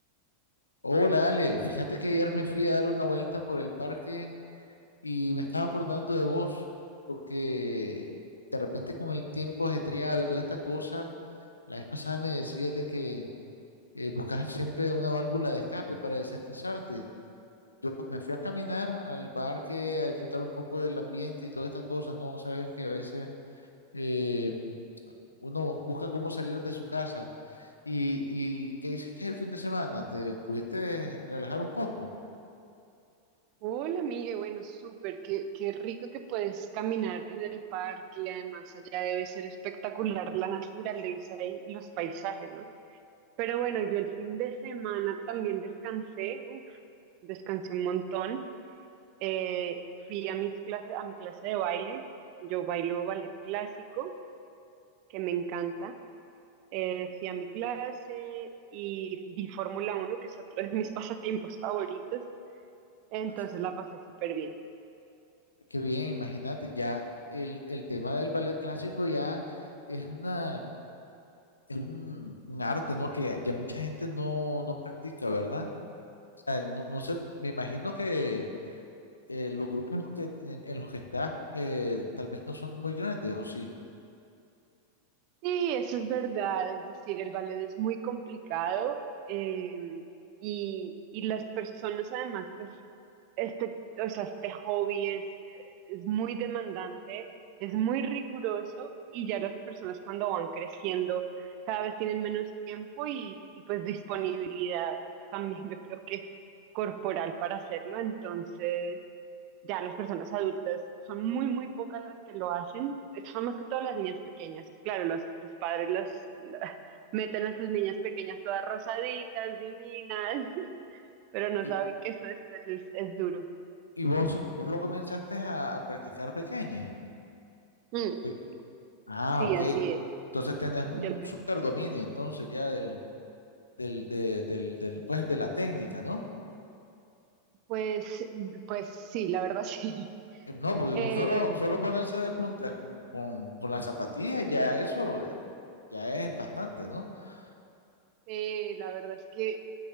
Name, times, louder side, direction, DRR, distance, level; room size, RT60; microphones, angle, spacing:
voice 1, 0.8-4.3 5.0-6.6 7.1-8.1 8.5-11.1 11.7-13.2 13.9-17.0 17.8-23.3 23.9-24.8 25.4-27.3 27.6-32.1 65.7-67.0 67.3-69.4 69.9-70.6 71.7-74.7 75.0-75.7 76.5-78.5 79.3-83.7 121.6-121.7 124.0-126.9 128.2-128.3 129.1-129.8 130.3-133.0 133.8-136.2 140.5-145.4 145.9-147.4, left 2 dB, 80° left, 4 dB, 0.7 m, -32 dB
voice 2, 33.6-42.7 43.4-46.6 47.2-48.4 49.2-49.8 50.1-52.0 52.4-54.1 55.1-55.9 56.7-62.2 63.1-63.9 64.2-64.5 85.4-89.0 89.3-90.1 90.4-92.7 93.4-95.3 95.5-97.3 97.6-103.4 103.7-105.0 105.3-106.3 106.7-109.0 109.6-121.0 121.3-123.4 127.9-128.2 129.4-130.0 130.9-131.3 137.7-140.1 140.9-141.6 148.3-149.6, right 9 dB, 45° right, 8 dB, 0.5 m, -33 dB
6.4 x 5.7 x 5.8 m, 2.6 s
figure-of-eight pair, 90°, 0 cm